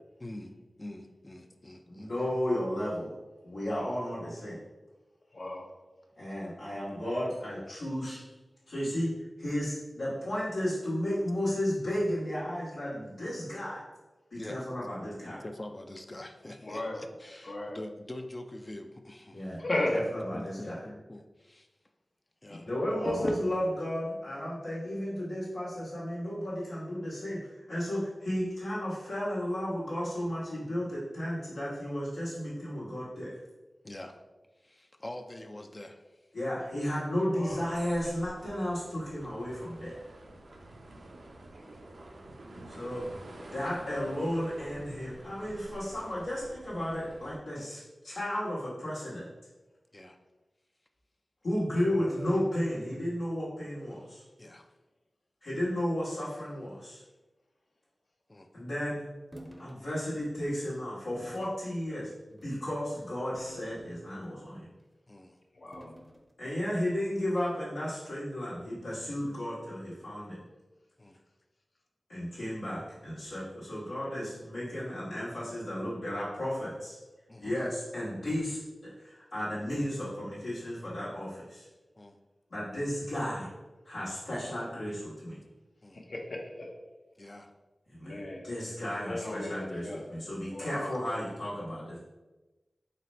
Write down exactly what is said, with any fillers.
Mm, mm, mm, mm. Know your level. We are all not the same. Wow. And I am God, I choose. So you see, his the point is to make Moses big in their eyes, like this guy. Be yeah. careful about this guy. Be careful about this guy. Right. Right. Don't, don't joke with him. Yeah, be careful about this guy. Yeah. The way Moses loved God, I don't think even today's pastors, I mean, nobody can do the same. And so he kind of fell in love with God so much, he built a tent that he was just meeting with God there. Yeah. All day he was there. Yeah, he had no desires, nothing else took him away from there. So that alone in him, I mean, for someone, just think about it like this child of a president. Yeah. Who grew with no pain. He didn't know what pain was. Yeah. He didn't know what suffering was. Mm. And then adversity takes him out for forty years because God said his hand was on him. Mm. Wow. And yet he didn't give up in that strange land. He pursued God till he found it. Mm. And came back and served. So God is making an emphasis that look, there are prophets. Mm. Yes, and these are the means of communications for that office. Mm. But this guy has special grace with me. Yeah. Amen. This guy has special grace with me. So be careful how you talk about it.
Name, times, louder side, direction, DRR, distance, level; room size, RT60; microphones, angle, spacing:
voice 1, 0.2-2.1 11.1-11.2 14.4-14.7 15.3-19.6 20.3-21.7 22.4-22.7 33.8-34.2 34.6-36.0 41.5-41.8 47.5-47.7 49.9-50.2 54.4-54.7 58.3-58.5 65.1-65.4 71.0-71.2 77.3-77.6 82.0-82.2 85.8-86.0 87.2-87.5, left 1 dB, 30° left, 6 dB, 0.3 m, -45 dB
voice 2, 1.9-3.1 3.4-4.6 6.2-8.2 8.7-13.8 14.3-15.4 19.3-20.8 22.6-33.4 36.3-40.0 42.7-43.1 43.5-49.3 51.4-54.2 55.4-57.0 58.5-59.0 59.6-62.1 62.4-64.7 66.4-70.4 72.1-77.0 77.4-81.7 82.5-83.5 83.8-85.4 87.9-92.0, equal, 85° left, -12 dB, 1.1 m, -33 dB
voice 3, 5.3-5.7 16.6-17.0 17.4-17.8 19.6-20.0 22.5-22.6 22.9-23.3 37.3-37.6 51.8-52.3 65.6-65.9 85.9-86.7 88.0-88.5 89.0-90.0 90.5-91.0, left 1 dB, 60° left, 1 dB, 0.7 m, -35 dB
sound 1, 37.5-47.4, right 1 dB, 80° right, 0.5 m, -48 dB
sound 2, 59.3-59.8 60.2-60.4 61.2-61.5 62.3-62.6 63.4-64.3 65.7-66.2, equal, 15° right, 0.6 m, -50 dB
3.8 x 2.2 x 4.2 m, 1.1 s
cardioid pair, 45°, 0 cm